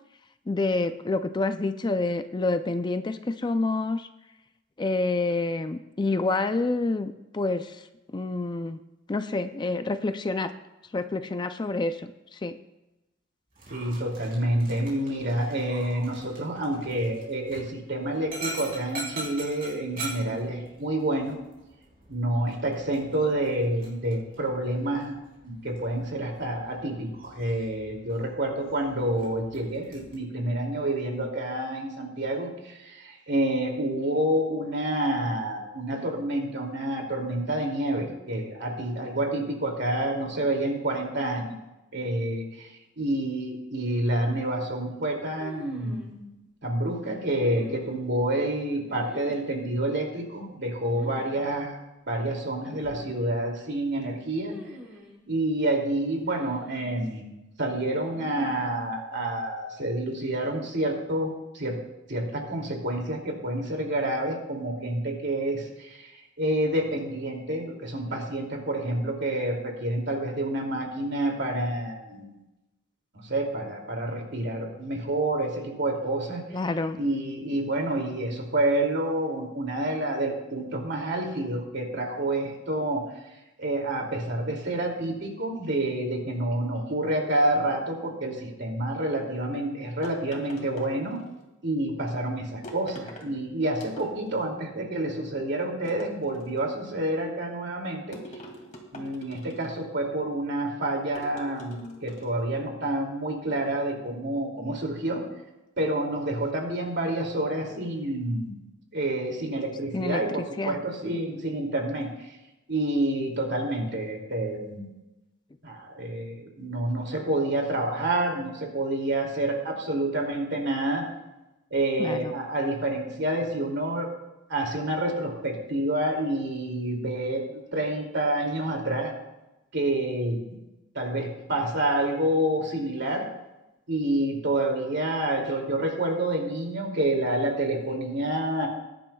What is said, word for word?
de lo que tú has dicho, de lo dependientes que somos. Eh, igual, pues, mm, no sé, eh, reflexionar, reflexionar sobre eso, sí. Sí, totalmente. Mira, eh, nosotros, aunque eh, el sistema eléctrico acá en Chile en general es muy bueno, no está exento de, de problemas que pueden ser hasta atípicos. Eh, yo recuerdo cuando llegué, el- mi primer año viviendo acá en Santiago, eh, hubo una, una tormenta, una tormenta de nieve, que ati- algo atípico acá no se veía en cuarenta años. Eh, y, y la nevazón fue tan, tan brusca que, que tumbó el, parte del tendido eléctrico, dejó varias, varias zonas de la ciudad sin energía y allí, bueno, em, salieron a, a- se dilucidaron ciertos, cier- ciertas consecuencias que pueden ser graves, como gente que es eh, dependiente, que son pacientes, por ejemplo, que requieren tal vez de una máquina para, no sé, para, para respirar mejor, ese tipo de cosas. Claro, Y, y bueno, y eso fue lo, una de, la- de los puntos más álgidos que trajo esto, eh, a pesar de ser atípico, de, de que no, no ocurre a cada rato porque el sistema relativamente, es relativamente bueno y pasaron esas cosas. Y, y hace poquito, antes de que le sucediera a ustedes, volvió a suceder acá nuevamente. Mm, En este caso fue por una falla que todavía no está muy clara de cómo, cómo surgió, pero nos dejó también varias horas sin, eh, sin sin electricidad y por electricidad. supuesto sin, sin internet. Y totalmente, este, nada, eh, no, no se podía trabajar, no se podía hacer absolutamente nada, eh, Claro, a, a diferencia de si uno hace una retrospectiva y ve treinta años atrás, que tal vez pasa algo similar y todavía yo, yo recuerdo de niño que la, la telefonía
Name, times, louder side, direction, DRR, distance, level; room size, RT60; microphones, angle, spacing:
voice 1, 0.5-4.1 4.8-7.8 8.1-8.8 9.1-10.5 10.9-12.6 76.5-77.0 109.9-110.2 110.6-110.8 122.0-122.3, left 3 dB, 25° left, 10 dB, 0.4 m, -28 dB
Dog, 13.5-30.1, right 2 dB, 45° right, 4.2 m, -43 dB
voice 2, 13.7-21.4 22.1-25.2 25.4-41.6 41.9-42.7 43.0-46.3 46.6-51.8 52.1-54.6 55.3-57.3 57.6-61.8 62.1-66.1 66.4-72.3 73.2-76.4 76.9-83.0 83.6-91.2 91.6-98.2 98.9-105.2 105.8-108.5 108.9-112.1 112.7-114.9 115.6-121.0 121.7-124.1 124.5-129.1 129.7-130.4 130.9-133.3 133.9-138.7, right 1 dB, 60° right, 1 dB, 2.6 m, -28 dB
sound 1, 45.4-46.1 47.4-48.2 48.9-49.6 50.9-51.4 51.6-51.7 52.6-53.3 54.4-55.2 56.2-57.0 58.0-58.8, left 1 dB, 5° right, 5.1 m, -45 dB
sound 2, 90.0-91.4 92.6-93.3 93.7-94.4 95.9-96.8 98.1-99.9 101.1-102.4, equal, 40° left, 2.3 m, -45 dB
20.0 x 10.5 x 2.3 m, 0.97 s
head